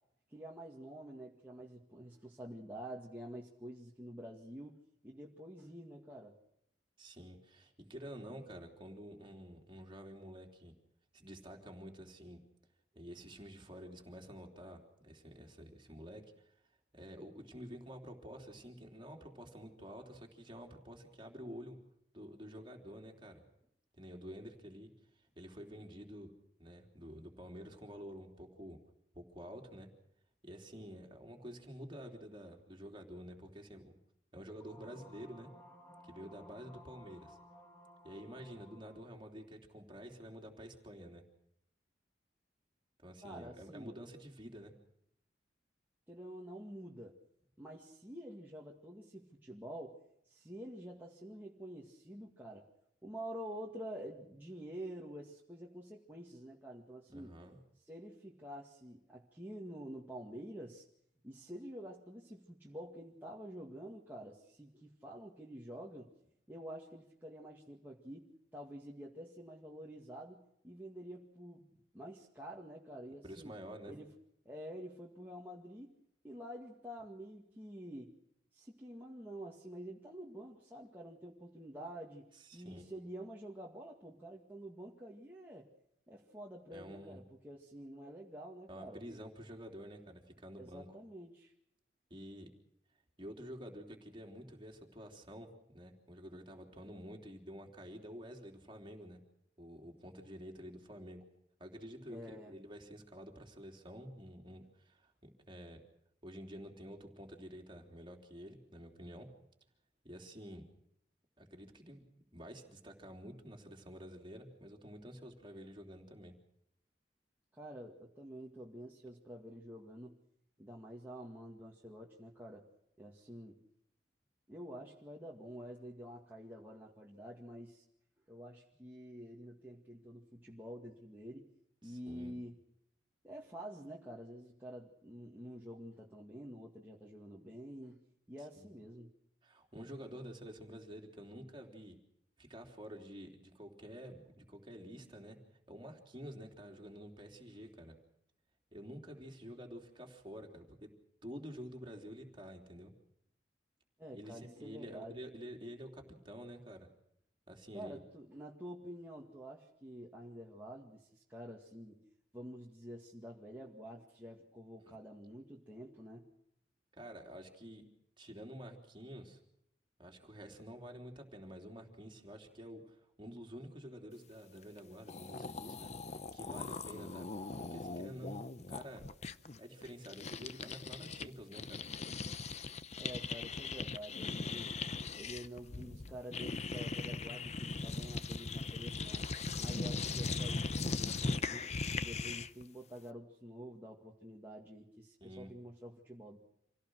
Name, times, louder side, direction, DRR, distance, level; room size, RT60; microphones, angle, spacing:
voice 1, 0.3-6.4 43.2-44.0 46.1-47.2 47.6-52.7 53.0-57.3 57.8-60.8 61.2-66.1 66.5-73.5 73.9-74.1 74.5-75.9 76.2-78.1 78.5-85.7 86.1-89.0 90.6-91.5 102.1-102.5 117.5-120.2 120.6-122.7 123.0-123.6 124.5-127.8 128.3-131.5 131.8-132.6 133.2-138.0 138.3-139.1 154.0-155.2 157.7-162.0 162.3-166.3 183.0-184.8 185.2-189.2 189.6-191.7 191.9-196.4, equal, 10° right, -3 dB, 2.1 m, -48 dB
voice 2, 7.0-10.7 11.1-12.4 13.0-16.5 16.9-21.8 22.1-23.4 24.0-26.3 26.6-28.8 29.1-29.9 30.4-33.9 34.3-35.5 36.0-37.4 38.0-41.2 43.0-44.8 57.1-57.6 73.2-73.9 82.3-82.8 86.7-87.2 88.7-90.9 92.1-92.5 93.2-99.2 99.6-101.2 101.6-105.8 106.2-109.3 110.0-110.7 111.4-112.0 112.3-116.3 131.8-132.4 138.5-138.7 139.4-142.0 142.4-145.4 145.7-148.0 148.7-150.9 151.2-152.9 154.1-156.9 157.5-158.0 164.8-165.0 166.9-167.9 168.2-169.4 170.0-177.3 177.6-179.0 179.6-181.9 195.2-195.5, equal, 25° right, 2 dB, 3.4 m, -50 dB
sound 1, 34.6-39.1, left 1 dB, 15° left, 2.4 m, -58 dB
sound 2, 174.8-174.9 175.1-181.3 181.5-192.6, left 4 dB, 35° left, 0.7 m, -39 dB
27.0 x 17.5 x 6.4 m, 0.78 s
head